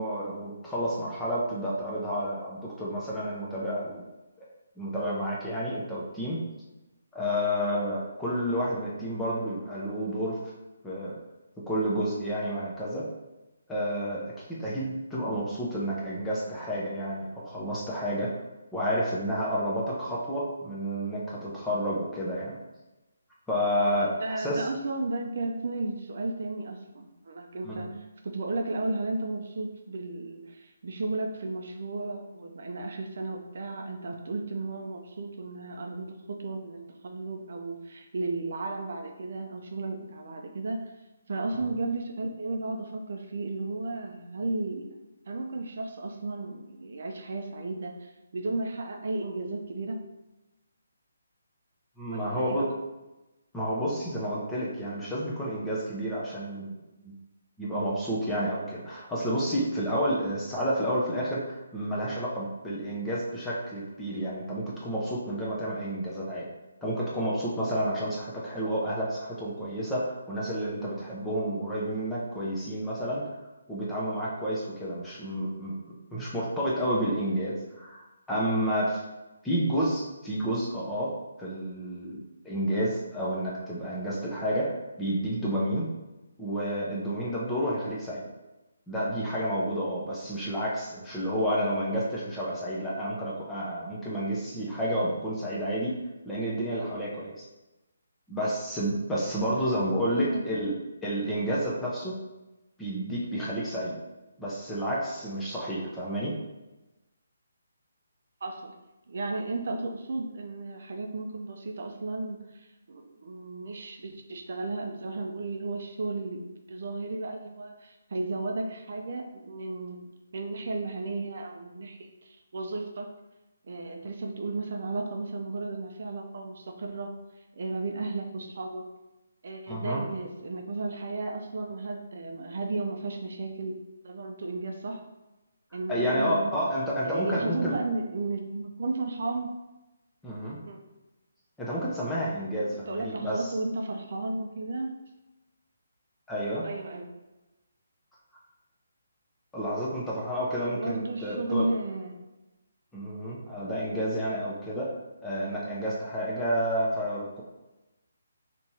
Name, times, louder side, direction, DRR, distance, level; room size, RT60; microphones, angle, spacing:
voice 1, 0.0-4.1 4.4-4.5 4.8-6.4 7.1-10.4 10.8-11.2 11.7-13.1 13.7-18.3 18.7-22.5 23.5-24.7 27.6-27.9 52.0-52.7 53.5-56.8 57.0-57.1 57.6-66.4 66.8-73.4 73.7-75.7 76.1-79.0 79.4-85.9 86.4-88.3 88.9-95.9 96.3-97.4 98.3-100.7 101.0-102.2 102.8-104.0 104.4-106.3 129.7-130.0 135.9-137.8 140.2-140.6 141.6-143.5 146.3-146.7 149.5-151.7 152.9-154.9 155.2-157.4, equal, 5° left, -7 dB, 0.6 m, -30 dB
voice 2, 23.9-27.9 28.2-40.9 41.3-44.9 45.3-50.0 52.1-52.7 99.5-99.6 100.1-100.4 108.4-108.7 109.1-123.1 123.7-127.1 127.5-128.8 129.4-133.8 134.0-135.0 135.7-136.6 137.0-139.5 140.7-140.8 142.9-144.9 146.6-147.1 150.7-152.2, right 2 dB, 60° right, 3 dB, 0.4 m, -34 dB
3.4 x 2.9 x 2.8 m, 1.0 s
hypercardioid pair, 165°, 0 cm